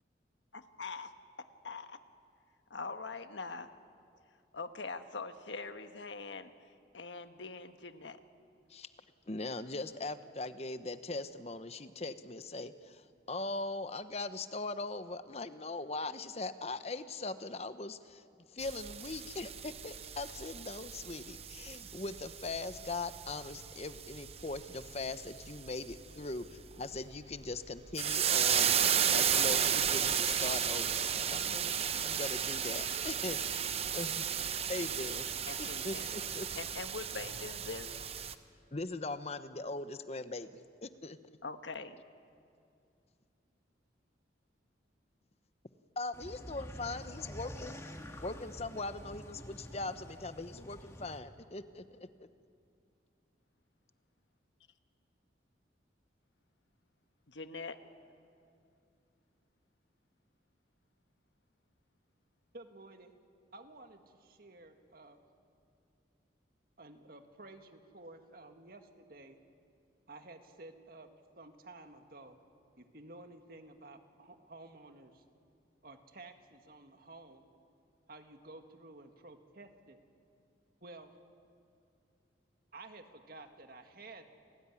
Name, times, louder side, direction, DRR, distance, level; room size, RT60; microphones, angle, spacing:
voice 1, 0.5-1.1 1.4-2.0 2.7-3.7 4.5-6.7 6.9-8.2 35.5-36.1 36.6-38.0 41.4-42.0 57.3-57.8, left 4 dB, 85° left, 9 dB, 1.3 m, -43 dB
voice 2, 9.3-18.2 18.5-31.7 32.0-33.4 33.9-34.3 34.7-35.3 35.6-36.5 38.7-41.2 46.0-47.8 48.2-52.3, left 2 dB, 35° left, 11 dB, 0.9 m, -40 dB
sound 1, 18.6-38.3, right 8 dB, 35° right, 0.9 m, -34 dB
sound 2, 46.1-51.2, equal, 15° left, 2.0 m, -47 dB
voice 3, 62.5-63.1 63.5-65.2 66.8-69.4 70.1-71.1 71.4-72.4 72.8-75.2 75.8-77.4 78.1-80.0 80.8-81.2 82.7-84.3, right 2 dB, 55° right, 6 dB, 1.9 m, -52 dB
29.0 x 19.0 x 9.9 m, 2.5 s
head